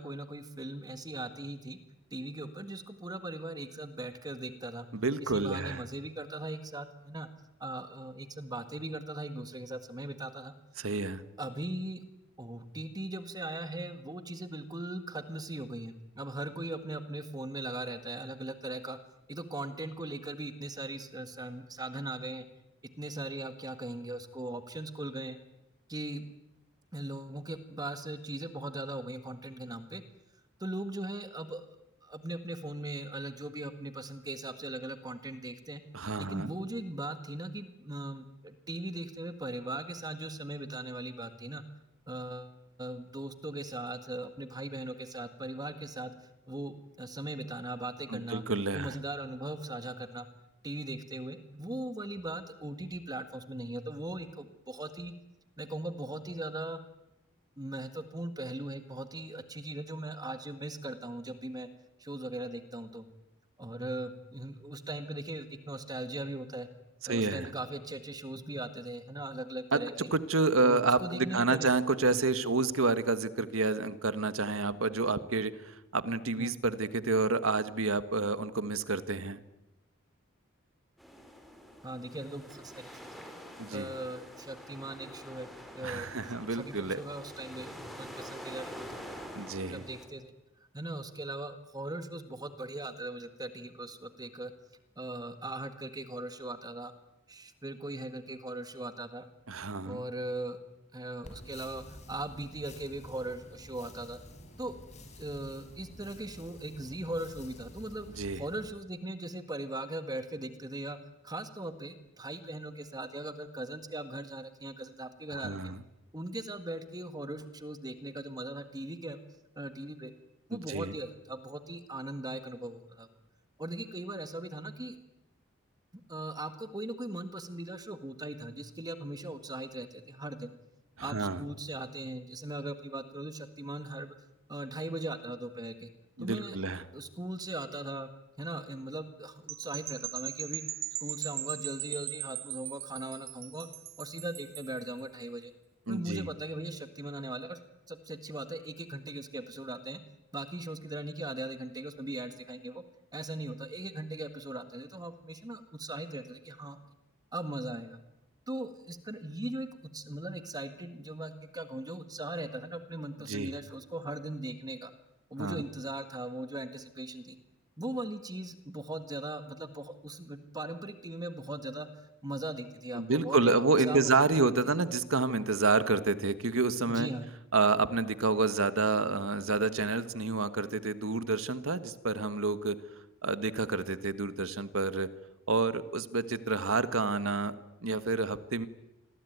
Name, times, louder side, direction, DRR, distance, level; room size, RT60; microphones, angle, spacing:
voice 1, 0.0-1.8 2.1-4.9 5.2-7.3 7.6-10.5 11.4-12.0 12.4-19.0 19.3-22.5 23.0-25.4 25.9-26.2 26.9-30.0 30.6-31.7 32.0-35.8 36.2-41.6 42.1-46.1 46.5-48.4 48.7-50.3 50.6-55.1 55.6-56.8 57.6-61.7 62.0-63.1 63.6-66.7 67.1-70.1 70.6-71.7 72.1-72.2 76.4-76.6 81.8-83.2 83.7-86.1 86.6-89.1 89.7-90.3 90.7-94.5 95.0-96.9 97.3-99.3 99.8-100.6 100.9-104.2 104.6-104.7 105.2-108.1 108.4-111.0 111.2-115.7 116.1-119.2 119.6-120.1 120.5-123.1 123.6-125.0 126.1-130.5 131.0-134.1 134.5-135.9 136.2-136.6 136.9-138.1 138.4-140.6 141.0-143.7 144.0-145.5 145.9-147.6 147.9-150.0 150.3-152.8 153.1-156.8 157.3-158.0 158.5-164.9 165.3-167.4 167.8-171.9 172.2-174.5 176.8-177.3, right 1 dB, 20° right, 11 dB, 1.8 m, -39 dB
voice 2, 4.9-5.8 10.8-11.2 35.9-36.5 48.1-49.0 67.1-67.5 69.7-69.8 70.1-79.4 83.6-83.9 85.8-87.0 89.3-89.8 99.5-100.0 108.2-108.4 115.3-115.7 120.5-120.9 131.0-131.4 136.2-136.8 145.9-146.3 163.3-163.5 165.4-165.6 172.9-177.1 177.5-182.8 183.2-185.1 185.5-187.5 187.8-188.7, right 3 dB, 85° right, 14 dB, 1.5 m, -29 dB
sound 1, 81.0-90.1, equal, ahead, 4.8 m, -46 dB
sound 2, 101.2-108.7, left 1 dB, 35° left, 5.6 m, -50 dB
sound 3, 139.5-144.8, right 14 dB, 70° right, 1.4 m, -39 dB
28.0 x 21.5 x 9.4 m, 0.90 s
head